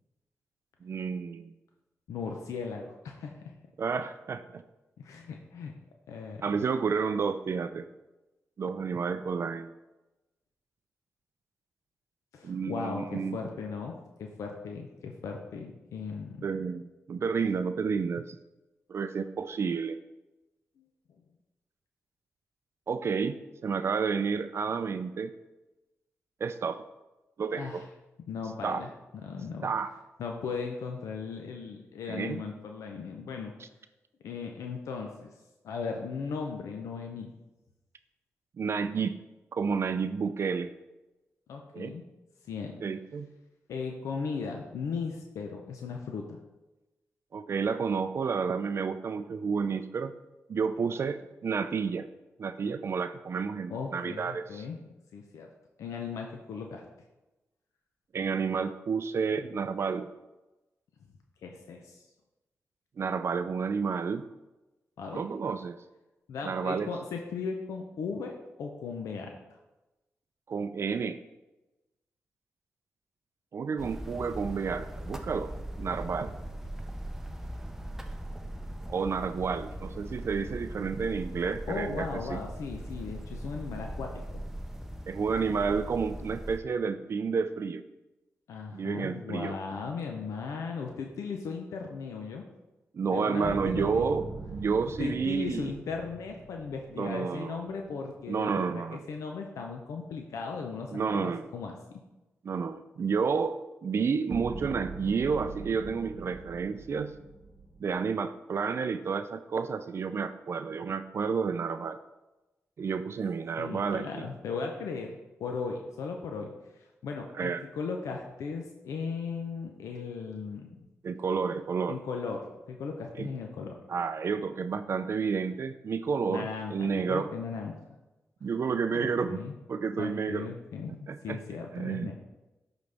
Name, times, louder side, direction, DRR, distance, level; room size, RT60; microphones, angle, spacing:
voice 1, 0.8-1.5 3.8-4.6 6.4-7.9 8.6-9.7 12.4-13.4 16.4-18.4 18.9-20.0 22.9-23.4 23.6-25.4 26.4-26.8 27.4-27.8 28.6-28.8 29.6-29.9 32.1-32.4 38.6-39.2 39.5-40.7 41.7-41.9 42.8-43.3 47.3-50.2 50.5-52.1 52.4-54.7 58.1-60.1 63.0-64.2 65.1-65.8 66.4-66.9 70.5-71.2 73.5-76.4 78.9-82.4 85.1-87.8 88.7-89.6 92.9-94.3 94.5-95.7 97.0-97.6 98.3-99.0 100.9-101.5 102.4-107.1 107.8-112.0 112.8-114.3 117.4-117.6 121.0-122.0 123.2-123.3 123.9-127.3 128.4-129.4 129.7-130.5 130.9-131.4 131.7-132.1, right 5 dB, 55° right, 10 dB, 0.4 m, -30 dB
voice 2, 2.1-3.5 5.0-5.7 6.1-6.4 12.3-13.9 14.2-16.5 27.6-27.8 28.3-28.9 29.2-29.7 30.2-33.5 34.2-35.3 35.6-37.3 41.5-42.0 42.5-42.8 43.7-46.4 53.7-54.8 55.1-55.5 55.8-56.9 61.4-62.0 65.0-65.2 66.3-69.4 81.7-84.4 88.5-92.4 93.0-94.2 95.0-101.8 113.6-120.7 121.9-123.7 126.3-127.8 129.0-129.5 130.0-132.1, left 5 dB, 90° left, 2 dB, 0.6 m, -37 dB
sound 1, 73.8-86.6, right 1 dB, 10° right, 0.6 m, -40 dB
sound 2, 93.4-97.7 104.3-108.1, right 3 dB, 35° right, 1.1 m, -42 dB
10.5 x 4.0 x 3.4 m, 1.0 s
cardioid pair, 65°, 5 cm